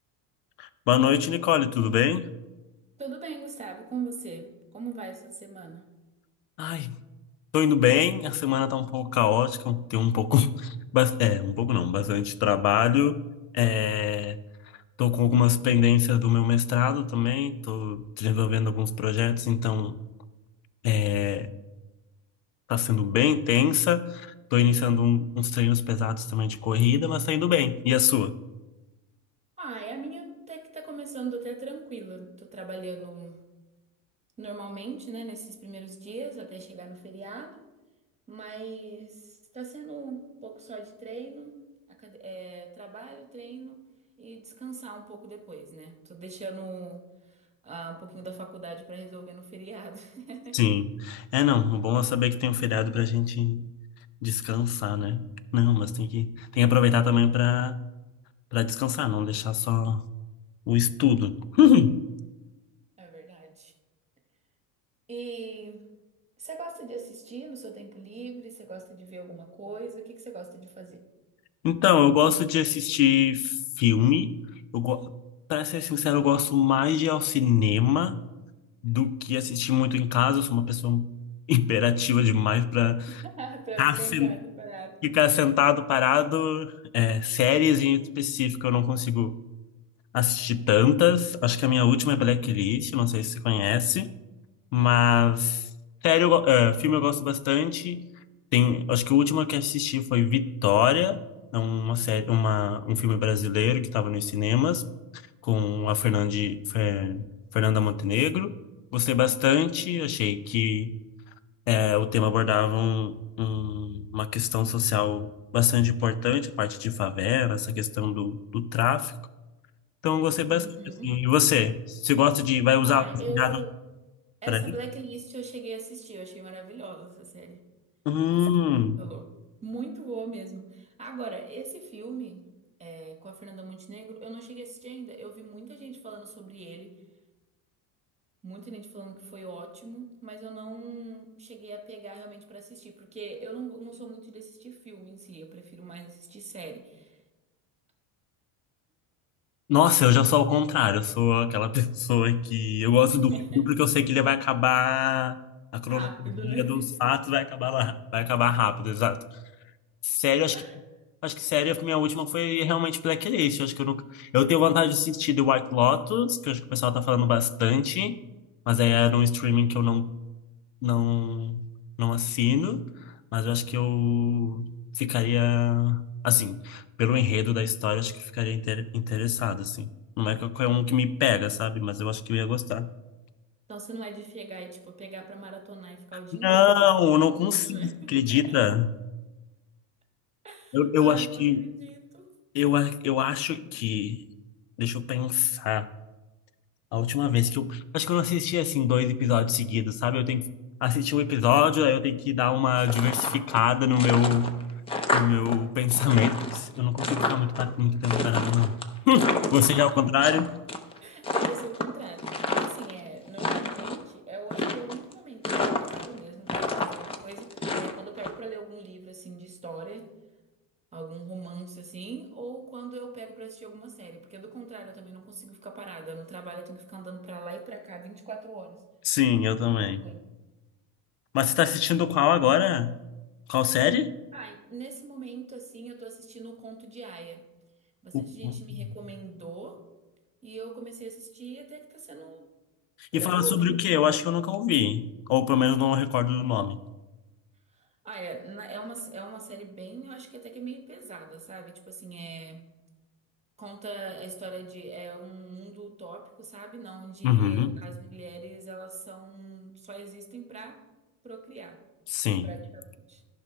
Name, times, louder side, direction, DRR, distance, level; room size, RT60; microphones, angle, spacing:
voice 1, 0.6-2.3 6.6-7.0 7.5-13.2 13.5-14.4 15.0-20.0 20.8-21.5 22.7-28.3 50.5-53.7 54.2-57.8 58.5-60.0 60.7-62.0 71.6-74.4 74.7-75.1 75.5-78.2 78.8-81.1 81.5-83.1 83.8-84.4 85.0-89.4 90.1-94.1 94.7-95.6 96.0-98.1 98.5-101.2 101.5-104.8 105.4-107.3 107.5-108.5 108.9-111.0 111.7-119.1 120.0-120.7 121.0-123.0 123.3-123.6 124.5-124.8 128.1-129.0 149.7-155.4 155.7-156.1 156.4-159.2 160.0-160.6 161.2-168.2 168.7-170.1 170.8-171.7 172.0-172.8 173.3-174.7 175.0-179.9 180.2-182.9 186.4-189.0 190.7-191.7 192.5-194.2 194.8-195.9 196.9-200.5 200.8-204.6 205.1-208.8 209.1-210.6 229.1-230.0 231.3-233.0 233.5-234.1 238.1-238.9 243.0-246.8 257.2-257.7 262.1-262.5, left 10 dB, 85° left, 16 dB, 0.6 m, -24 dB
voice 2, 3.0-5.8 29.6-33.4 34.4-37.6 38.3-41.6 41.9-43.8 44.2-50.6 63.0-63.7 65.1-65.9 66.4-71.0 83.4-85.0 120.5-121.1 122.8-123.7 124.4-127.6 128.3-128.5 129.0-129.3 129.6-132.4 132.8-136.9 138.4-147.2 153.1-153.6 155.9-156.9 160.5-160.8 183.7-186.8 187.5-188.6 190.4-191.4 191.8-192.3 209.7-210.0 211.0-212.3 212.5-217.5 217.8-220.1 220.9-228.8 230.0-230.2 234.3-237.4 238.0-239.8 240.4-242.5 243.1-244.0 247.8-252.6 253.6-260.8 261.2-261.8 262.4-262.8 263.1-263.2, right 4 dB, 15° right, 5 dB, 1.0 m, -40 dB
sound 1, 202.8-203.7 203.9-205.6 205.8-207.6 208.0-210.4 210.7-211.0 211.2-212.9 213.3-214.0 214.5-215.1 215.4-216.2 216.5-218.3, left 3 dB, 15° left, 0.5 m, -29 dB
14.0 x 5.5 x 3.3 m, 1.1 s
cardioid pair, 130°, 43 cm